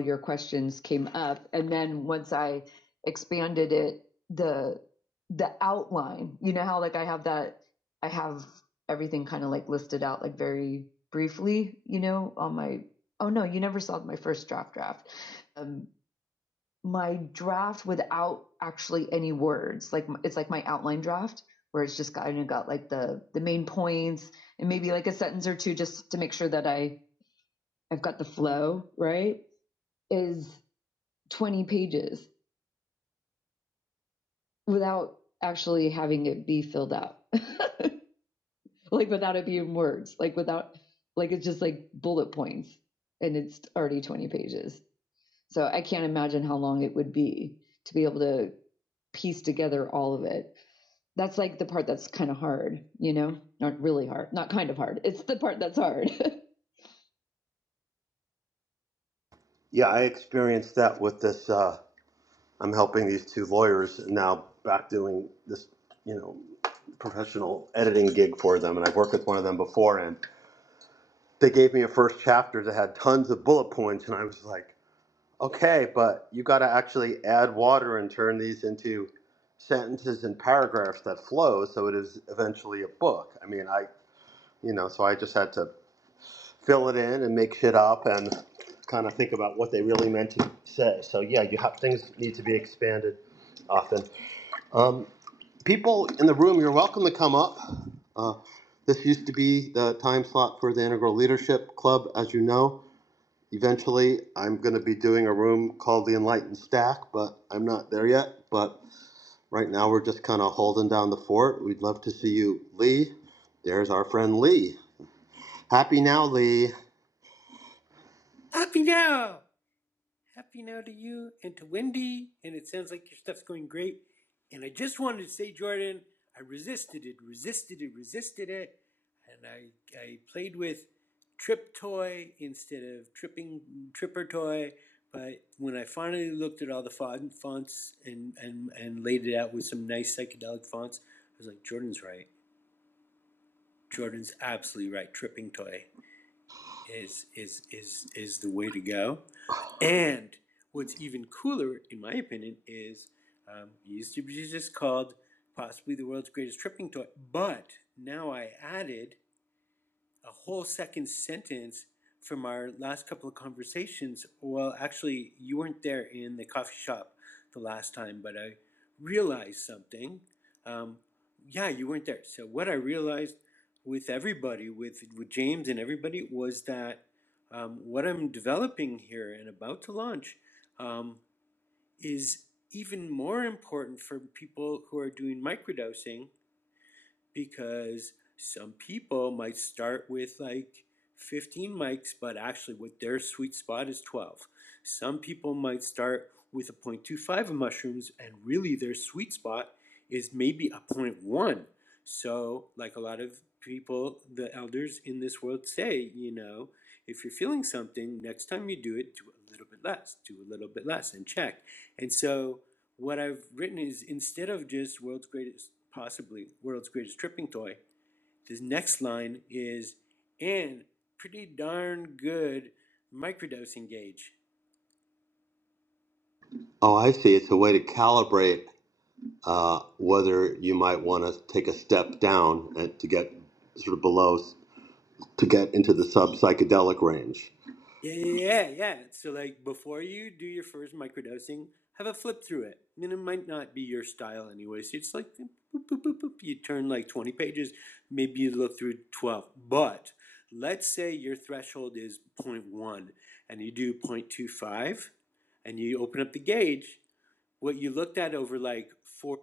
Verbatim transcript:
your questions came up. And then once I expanded it, the the outline, you know how like I have that, I have everything kind of like listed out like very briefly, you know, on my, oh no, you never saw my first draft draft. Um, my draft without actually any words, like it's like my outline draft where it's just kind of got like the, the main points and maybe like a sentence or two just to make sure that I, I've got the flow, right, is twenty pages without actually having it be filled out. Like without it being words, like without, like it's just like bullet points and it's already twenty pages. So I can't imagine how long it would be to be able to piece together all of it. That's like the part that's kind of hard, you know, not really hard, not kind of hard. It's the part that's hard. Yeah, I experienced that with this. Uh, I'm helping these two lawyers now back doing this, you know, professional editing gig for them. And I've worked with one of them before, and they gave me a first chapter that had tons of bullet points. And I was like, okay, but you got to actually add water and turn these into sentences and paragraphs that flow. So it is eventually a book. I mean, I, you know, so I just had to fill it in and make shit up and kind of think about what they really meant to say. So yeah, you have things need to be expanded often. Um, people in the room, you're welcome to come up. Uh, this used to be the time slot for the Integral Leadership Club, as you know. Eventually, I'm going to be doing a room called the Enlightened Stack, but I'm not there yet. But right now, we're just kind of holding down the fort. We'd love to see you, Lee. There's our friend Lee. Happy now, Lee. Happy now. Happy now to you and to Wendy. And it sounds like your stuff's going great. And I just wanted to say, Jordan, I resisted it, resisted it, resisted it. And I, I played with Trip Toy instead of Tripping Tripper Toy. But when I finally looked at all the font, fonts and, and, and laid it out with some nice psychedelic fonts, I was like, Jordan's right. Jordan's absolutely right. Tripping Toy is is is is the way to go. And what's even cooler, in my opinion, is um, it used to be just called possibly the world's greatest tripping toy, but now I added a whole second sentence from our last couple of conversations. Well, actually, you weren't there in the coffee shop the last time, but I realized something. Um, yeah, you weren't there. So what I realized with everybody, with, with James and everybody, was that um, what I'm developing here and about to launch um, is even more important for people who are doing microdosing, because some people might start with like fifteen mics, but actually what their sweet spot is twelve. Some people might start with a zero point two five of mushrooms, and really their sweet spot is maybe a zero point one. So like a lot of people, the elders in this world say, you know, if you're feeling something, next time you do it, do a little bit less, do a little bit less and check. And so what I've written is, instead of just world's greatest, possibly world's greatest tripping toy, this next line is, and pretty darn good microdosing gauge. Oh, I see. It's a way to calibrate uh, whether you might want to take a step down and to get sort of below, to get into the sub-psychedelic range. Yeah, yeah, yeah. So like before you do your first microdosing, have a flip through it. I mean, it might not be your style anyway. So it's like, boop, boop, boop, boop. You turn like twenty pages, maybe you look through twelve. But let's say your threshold is zero point one and you do zero point two five and you open up the gauge. What you looked at over like four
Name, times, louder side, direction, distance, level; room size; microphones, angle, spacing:
voice 1, 0.0-2.8 3.0-3.9 4.3-4.8 5.3-7.5 8.0-8.5 8.9-10.8 11.1-12.8 13.2-15.9 16.8-21.3 21.7-26.9 27.9-29.3 30.1-30.5 31.3-32.2 34.7-35.1 35.4-37.9 38.9-40.6 41.2-42.6 43.2-43.5 43.8-44.7 45.5-47.5 47.9-48.5 49.1-50.4 51.2-56.3 56.8-56.9, left 4 dB, 65° left, 0.6 m, -30 dB
voice 2, 59.7-61.8 62.6-65.6 66.1-66.7 67.0-70.2 71.4-74.6 75.4-79.1 79.6-83.9 84.6-85.7 86.2-93.1 93.7-95.1 95.7-98.6 98.9-102.7 103.5-108.3 108.5-109.1 109.5-113.1 113.6-114.7 115.3-116.8 117.6-117.7 146.5-146.9 149.5-149.8 226.5-228.6 229.2-233.4 233.8-234.5 235.4-237.5, right 3 dB, 50° right, 0.6 m, -25 dB
voice 3, 118.5-119.4 120.5-123.9 124.5-126.0 126.3-128.7 129.3-130.8 131.4-134.7 135.1-142.2 143.9-146.2 146.8-150.3 150.7-153.1 153.5-155.1 155.6-159.1 160.2-161.8 162.2-168.5 169.0-170.2 170.7-171.0 171.4-173.3 173.9-177.0 177.5-180.3 180.8-181.2 182.0-182.4 182.7-186.3 186.9-187.0 187.3-188.1 188.4-190.6 191.2-196.2 196.5-201.7 202.1-212.6 213.0-215.7 215.9-217.8 218.5-219.9 220.4-220.8 221.2-222.7 223.1-224.3 238.0-241.7 242.0-255.1 255.6-257.0 257.6-259.4, left 2 dB, 30° left, 0.6 m, -35 dB
11.5 x 4.5 x 6.4 m
cardioid pair, 40°, 7 cm